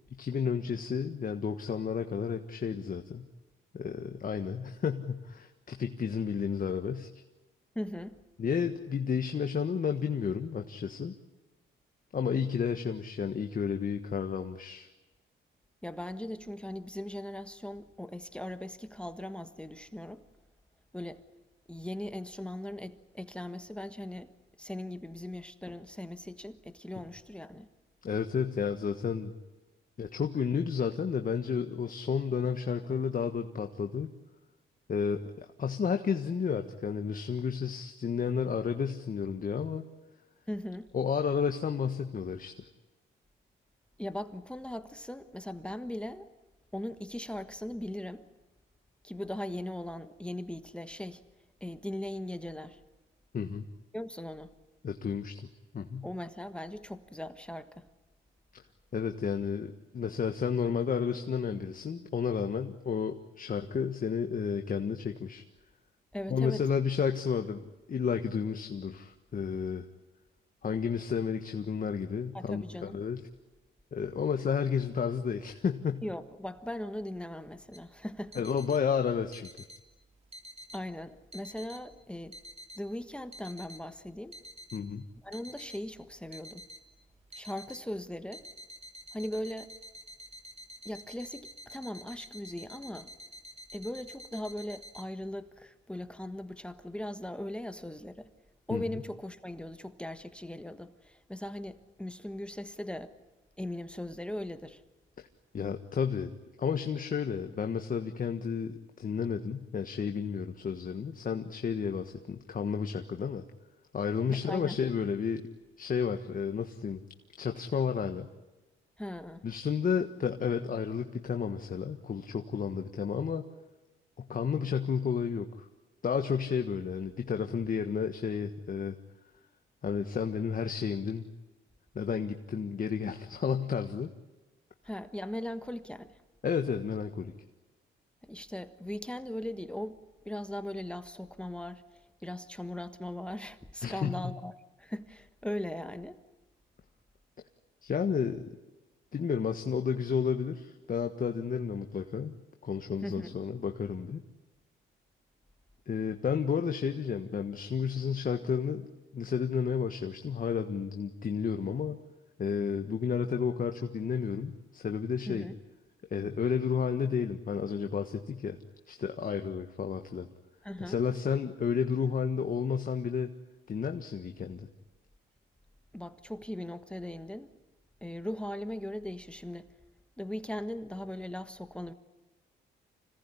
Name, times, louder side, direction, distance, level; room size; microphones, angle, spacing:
voice 1, 0.1-3.2 3.7-7.1 8.4-11.2 12.1-14.9 27.0-27.1 28.0-29.3 30.0-34.1 34.9-39.8 40.9-42.7 53.3-53.6 54.8-55.4 55.7-56.1 58.5-58.6 58.9-65.4 66.3-69.9 70.6-73.2 73.9-76.0 78.3-79.5 84.7-85.0 98.7-98.8 105.2-105.3 105.5-106.3 106.6-113.4 113.9-115.4 115.8-117.0 117.4-118.3 119.4-123.4 124.2-125.7 126.0-129.0 129.8-131.3 131.9-134.1 136.4-137.3 143.8-144.3 147.8-148.4 149.1-152.3 152.6-154.2 155.9-158.9 159.1-162.0 162.4-165.5 166.1-168.6 168.9-170.3 170.8-173.3 173.7-174.7, left 6 dB, 45° left, 1.5 m, -32 dB
voice 2, 7.7-8.2 15.8-20.2 20.9-21.2 21.7-24.3 24.6-27.7 40.5-40.9 44.0-46.3 46.7-48.2 49.0-51.2 51.6-52.8 53.9-54.5 56.0-57.9 66.1-66.6 72.3-73.0 76.0-78.4 80.7-82.4 82.7-84.3 85.2-86.6 87.3-88.4 89.1-89.7 90.8-93.1 93.7-98.3 98.7-103.1 103.6-104.8 114.3-114.8 119.0-119.4 134.8-136.2 138.2-140.0 140.2-141.8 142.2-146.2 153.0-153.3 165.3-165.6 170.6-171.0 175.9-177.5 178.0-179.7 180.2-181.9, left 1 dB, 5° left, 1.5 m, -39 dB
sound 1, 77.7-95.0, equal, 30° right, 3.2 m, -49 dB
26.0 x 18.5 x 10.0 m
cardioid pair, 90°, 20 cm